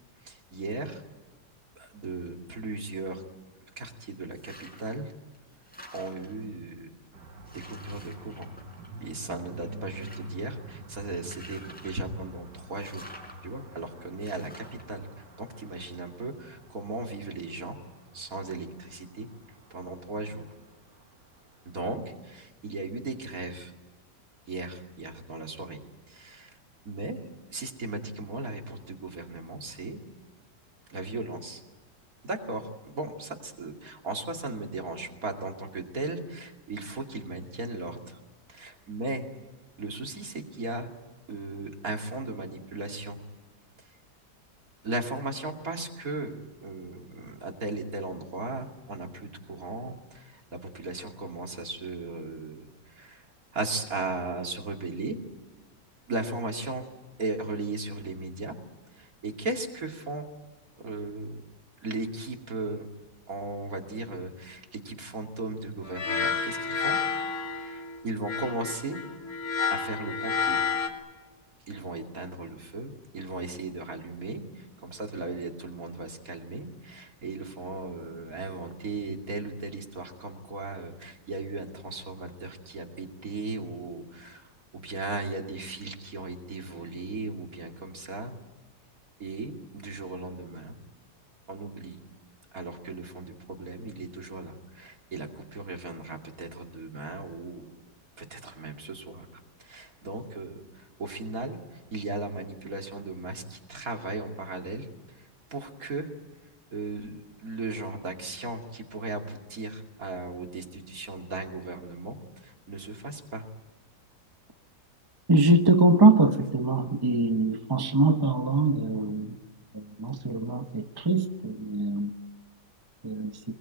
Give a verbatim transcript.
Hier, de plusieurs quartiers de la capitale ont eu des coupures de courant. Et ça ne date pas juste d'hier, ça c'était déjà pendant trois jours, tu vois, alors qu'on est à la capitale. Donc t'imagines un peu comment vivent les gens sans électricité pendant trois jours. Donc, il y a eu des grèves hier, hier dans la soirée. Mais systématiquement, la réponse du gouvernement, c'est la violence. D'accord. Bon, ça, c'est- en soi, ça ne me dérange pas en tant que tel. Il faut qu'ils maintiennent l'ordre. Mais le souci, c'est qu'il y a euh, un fond de manipulation. L'information passe que euh, à tel et tel endroit, on n'a plus de courant, la population commence à se, euh, à, s- à se rebeller, l'information est relayée sur les médias. Et qu'est-ce que font euh, l'équipe, euh, on va dire, euh, l'équipe fantôme du gouvernement? Qu'est-ce qu'ils font? Ils vont commencer à faire le pompier. Ils vont éteindre le feu, ils vont essayer de rallumer, comme ça tout la- tout le monde va se calmer, et ils vont euh, inventer telle ou telle histoire, comme quoi euh, il y a eu un transformateur qui a pété, ou, ou bien il y a des fils qui ont été volés, ou bien comme ça, et du jour au lendemain, on oublie, alors que le fond du problème, il est toujours là. Et la coupure reviendra peut-être demain, ou peut-être même ce soir. Donc, euh, au final, il y a la manipulation de masse qui travaille en parallèle pour que euh, le genre d'action qui pourrait aboutir à- aux destitutions d'un gouvernement ne se fasse pas. Je te comprends parfaitement et franchement parlant, euh, non seulement c'est triste, mais euh, c'est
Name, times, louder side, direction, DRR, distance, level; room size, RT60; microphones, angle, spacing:
voice 1, 0.2-1.0 1.8-3.2 3.8-5.1 5.9-6.9 7.5-8.5 9.0-13.0 13.4-17.8 18.1-19.3 19.7-20.5 21.6-23.7 24.5-25.8 26.1-26.6 26.8-27.2 27.5-30.0 30.9-31.6 32.2-38.2 38.5-39.3 39.8-40.9 41.3-43.2 43.8-43.9 44.8-53.3 53.5-55.2 56.1-56.9 57.2-58.6 58.9-60.3 60.8-61.4 61.8-62.9 63.3-67.0 67.5-69.0 69.7-70.6 71.7-84.5 84.7-88.3 89.2-90.7 91.5-92.0 92.5-97.8 98.2-106.1 106.7-113.5, right 2 dB, 55° right, 2 dB, 2.9 m, -36 dB
sound 1, 4.3-5.0 5.3-6.4 7.0-7.1 7.5-9.2 9.5-10.5 11.1-12.1 12.7-13.4 14.2-14.8, equal, 5° left, 5.6 m, -48 dB
sound 2, 7.1-21.0, right 1 dB, 85° right, 2.5 m, -47 dB
sound 3, 65.9-70.9, left 6 dB, 55° left, 2.6 m, -30 dB
voice 2, 115.3-119.4 119.7-122.1 123.0-123.3, right 2 dB, 15° right, 6 dB, 0.9 m, -23 dB
25.0 x 21.0 x 9.1 m, 1.2 s
omnidirectional pair, 1.8 m